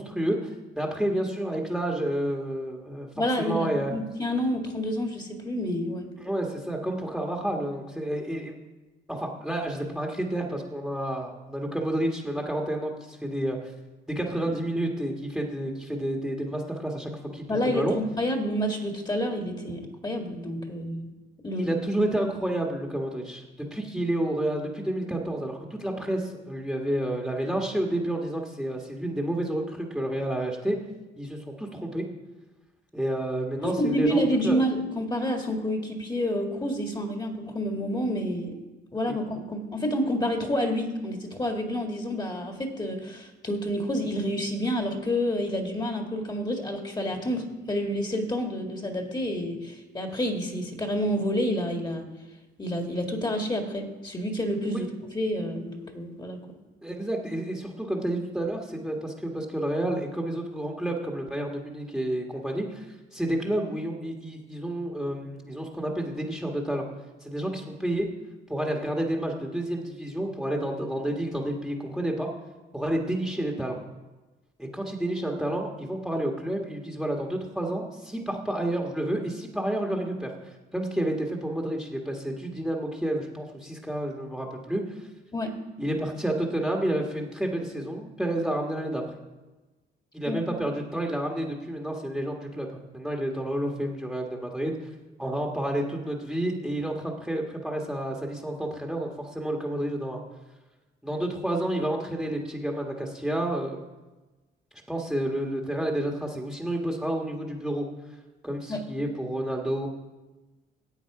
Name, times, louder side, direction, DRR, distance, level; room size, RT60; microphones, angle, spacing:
voice 1, 0.0-3.1 3.4-3.9 6.2-8.6 9.1-13.7 14.1-17.4 17.7-18.0 21.6-30.8 31.2-32.0 32.9-34.6 39.1-39.2 54.7-54.8 56.8-66.8 67.2-68.1 68.5-72.3 72.7-73.8 74.6-80.3 80.7-85.1 85.8-89.0 90.1-94.9 95.2-100.2 101.0-103.8 104.9-107.9 108.4-109.9, right 1 dB, ahead, 0 dB, 1.5 m, -30 dB
voice 2, 3.2-6.1 17.5-21.1 21.4-22.0 33.6-38.6 38.9-52.0 52.6-54.9 55.1-56.4 85.3-85.5 90.3-90.4 108.7-108.8, equal, 20° left, 3 dB, 1.9 m, -29 dB
13.0 x 8.2 x 4.8 m, 1.2 s
cardioid pair, 90°, 20 cm